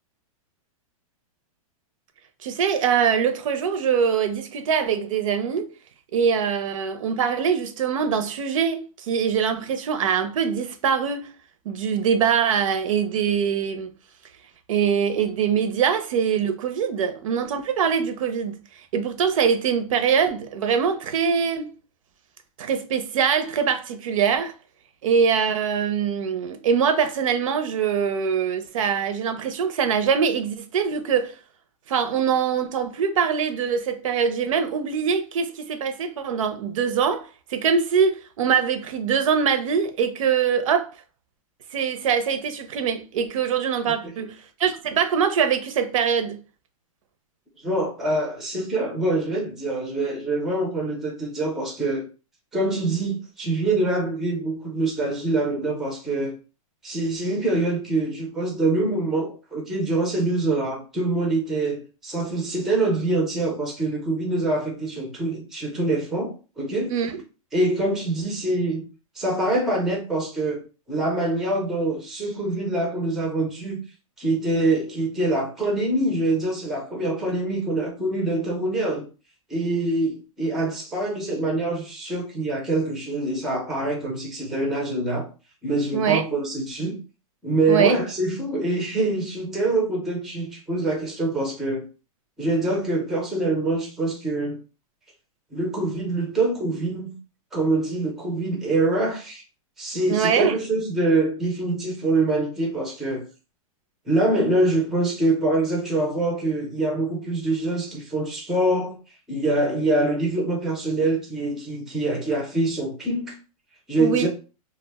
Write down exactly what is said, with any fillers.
Tu sais, euh, l'autre jour, je discutais avec des amis et euh, on parlait justement d'un sujet qui, j'ai l'impression, a un peu disparu du débat euh, et des, et, et des médias, c'est le Covid. On n'entend plus parler du Covid. Et pourtant, ça a été une période vraiment très, très spéciale, très particulière. Et, euh, et moi, personnellement, je, ça, j'ai l'impression que ça n'a jamais existé vu que enfin, on n'entend plus parler de cette période. J'ai même oublié qu'est-ce qui s'est passé pendant deux ans. C'est comme si on m'avait pris deux ans de ma vie et que, hop, c'est, ça, ça a été supprimé et qu'aujourd'hui on n'en parle plus. Toi, je ne sais pas comment tu as vécu cette période. Bon, euh, c'est bien. Bon, je vais te dire, je vais, je vais vraiment prendre le temps de te dire parce que, comme tu dis, tu viens de raviver beaucoup de nostalgie là maintenant parce que c'est, c'est une période que je pense dans le moment, ok, durant ces deux ans-là, tout le monde était, ça fais- c'était notre vie entière parce que le Covid nous a affectés sur tous les, sur tous les fronts, ok? Mm. Et comme tu dis, c'est, ça paraît pas net parce que la manière dont ce Covid-là qu'on nous a vendu, qui était, qui était la pandémie, je vais dire, c'est la première pandémie qu'on a connue dans le temps moderne, et, et a disparu de cette manière, je suis sûr qu'il y a quelque chose, et ça apparaît comme si que c'était un agenda, mais je ne vais pas me Ouais, prononcer dessus. Mais ouais, ouais, c'est fou, et, et je suis tellement content que tu, tu poses la question parce que je vais dire que personnellement, je pense que le Covid, le temps Covid, comme on dit, le Covid era, c'est, c'est quelque ouais, chose de définitif pour l'humanité parce que là, maintenant, je pense que, par exemple, tu vas voir qu'il y a beaucoup plus de gens qui font du sport. Il y a, il y a le développement personnel qui est, qui, qui a, qui a fait son pic. Je veux dire, oui,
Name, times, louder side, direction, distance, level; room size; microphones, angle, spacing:
voice 1, 2.4-5.7 6.1-11.3 11.7-13.9 14.7-18.6 18.9-21.7 22.6-24.5 25.0-31.3 31.9-40.9 41.7-46.4 66.9-67.2 85.9-86.2 87.7-88.0 100.1-100.5 114.0-114.3, right 7 dB, 65° right, 0.5 m, -23 dB
voice 2, 47.6-52.0 52.5-56.3 56.8-66.9 67.5-68.8 69.1-70.6 70.9-73.8 74.2-79.0 79.5-85.3 85.6-87.0 87.4-91.8 92.4-94.6 95.5-97.2 97.5-99.4 99.8-103.2 104.1-109.0 109.3-113.3 113.9-114.3, right 2 dB, ahead, 0.4 m, -25 dB
2.3 x 2.1 x 3.3 m
supercardioid pair, 165°, 18 cm